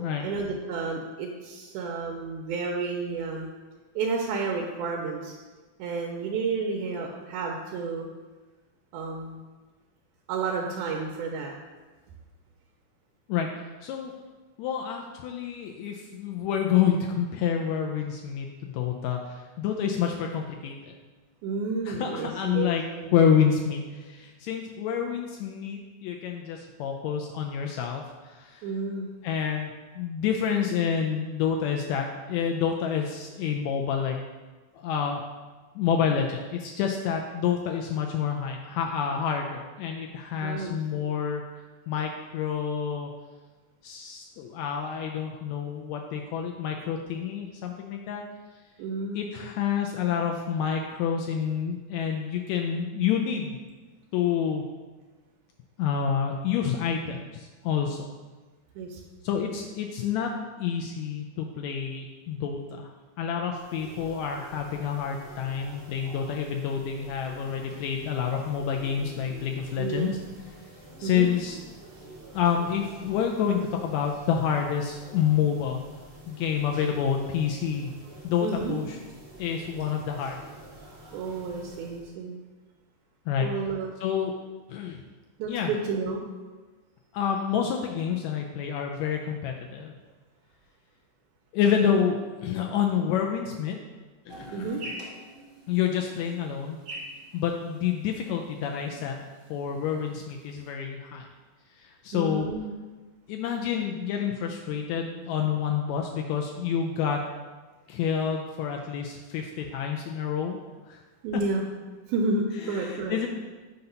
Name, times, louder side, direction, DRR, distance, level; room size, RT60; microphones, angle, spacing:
voice 1, 0.0-3.5 4.0-5.3 5.8-8.1 8.9-9.4 10.3-11.5 21.4-23.1 28.6-29.1 40.4-41.1 48.8-49.2 58.8-59.0 69.8-70.2 71.0-71.3 78.4-78.8 81.1-82.4 83.4-83.9 85.4-86.2 94.5-94.8 102.1-102.7 111.2-111.7 112.1-113.2, right 4 dB, 80° right, 1 dB, 2.0 m, -31 dB
voice 2, 14.6-20.9 21.9-28.7 29.2-34.2 34.7-35.2 35.7-41.4 41.9-43.1 43.8-48.2 49.1-53.6 54.1-54.7 55.8-58.0 59.2-60.3 60.6-70.2 71.0-71.6 72.3-75.8 76.3-77.9 78.2-79.0 79.4-80.4 83.3-83.5 84.0-84.3 84.7-85.0 85.5-85.7 87.1-89.9 91.5-93.8 94.3-94.8 95.7-96.8 97.3-99.2 99.5-101.3 101.7-102.5 103.3-107.2 107.9-110.6 110.9-111.0 112.6-113.3, left 7 dB, 85° left, 2 dB, 1.6 m, -28 dB
sound 1, 63.5-82.2, right 1 dB, 30° right, 0.9 m, -48 dB
sound 2, 94.3-100.7, right 1 dB, 50° right, 2.3 m, -45 dB
7.9 x 2.8 x 5.4 m, 1.3 s
omnidirectional pair, 3.7 m